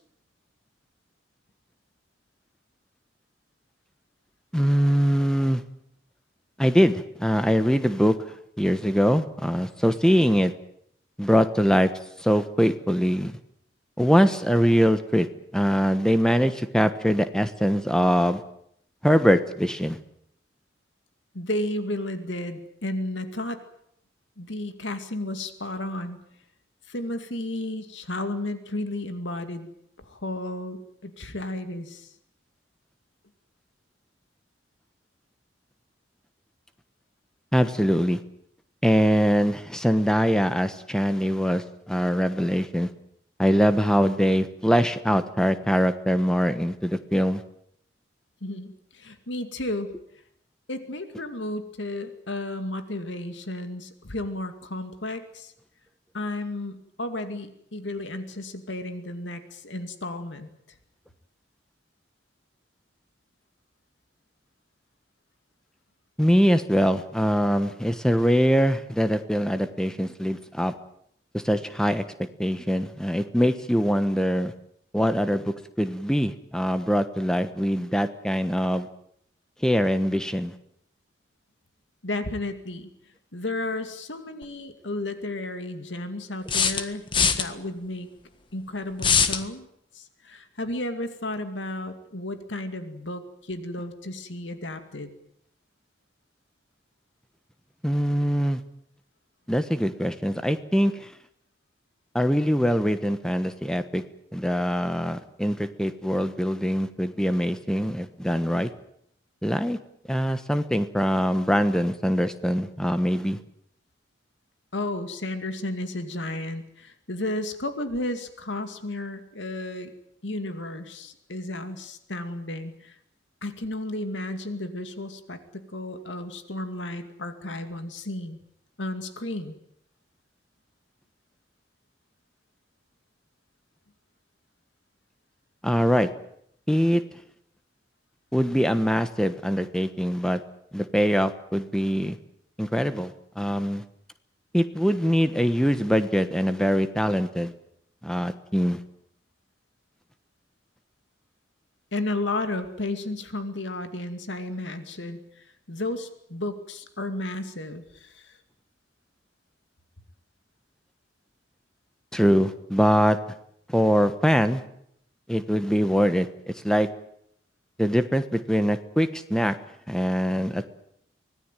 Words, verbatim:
Mm, I did. Uh, I read the book years ago, uh, so seeing it brought to life so faithfully was a real treat. Uh, they managed to capture the essence of Herbert's vision. They really did. And I thought the casting was spot on. Timothy Chalamet really embodied Paul Atreides. Absolutely. And Zendaya as Chani was a revelation. I love how they flesh out her character more into the film. Mhm. Me too. It made her mood to uh, motivations feel more complex. I'm already eagerly anticipating the next installment. Me as well. Um, it's a rare that a film adaptation lives up to such high expectation. Uh, it makes you wonder what other books could be uh, brought to life with that kind of care and vision. Definitely. There are so many literary gems out there that would make incredible films. Have you ever thought about what kind of book you'd love to see adapted? Mm, that's a good question. I think a really well written fantasy epic, the intricate world building could be amazing if done right. Like uh, something from Brandon Sanderson, uh, maybe. Oh, Sanderson is a giant. The scope of his Cosmere uh, universe is astounding. I can only imagine the visual spectacle of Stormlight Archive on scene on screen. Uh, right. It would be a massive undertaking, but the payoff would be incredible. Um, it would need a huge budget and a very talented uh, team. And a lot of patience from the audience, I imagine. Those books are massive. True, but for fan, it would be worth it. It's like the difference between a quick snack and a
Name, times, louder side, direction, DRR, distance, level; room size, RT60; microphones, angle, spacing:
voice 1, 4.5-5.6 6.6-8.2 8.6-10.5 11.2-11.9 12.2-13.3 14.0-15.3 15.5-18.4 19.0-20.0 37.5-38.2 38.8-42.9 43.4-47.4 66.2-70.7 71.3-72.0 72.4-74.5 74.9-78.9 79.6-80.5 97.8-98.6 99.5-101.1 102.1-104.0 104.3-108.7 109.4-109.8 110.1-113.4 135.6-136.1 136.7-137.0 138.3-140.4 140.7-142.2 142.6-143.8 144.5-147.5 148.0-148.8 162.1-163.2 163.7-164.6 165.3-166.9 167.8-169.5 169.9-170.7, equal, 5° left, 10 dB, 1.2 m, -23 dB
voice 2, 21.3-23.6 24.4-26.2 26.9-29.7 30.0-32.1 48.4-49.9 50.7-55.5 56.1-60.5 82.0-82.9 83.3-87.0 87.4-88.1 88.5-89.7 89.9-95.1 114.7-119.9 120.2-123.0 123.4-128.4 128.8-129.6 151.9-158.4, left 1 dB, 85° left, 8 dB, 2.3 m, -33 dB
sound 1, 84.4-84.5 86.5-87.5 89.0-89.4, left 6 dB, 25° left, 1.5 m, -21 dB
25.0 x 18.0 x 9.1 m, 0.72 s
head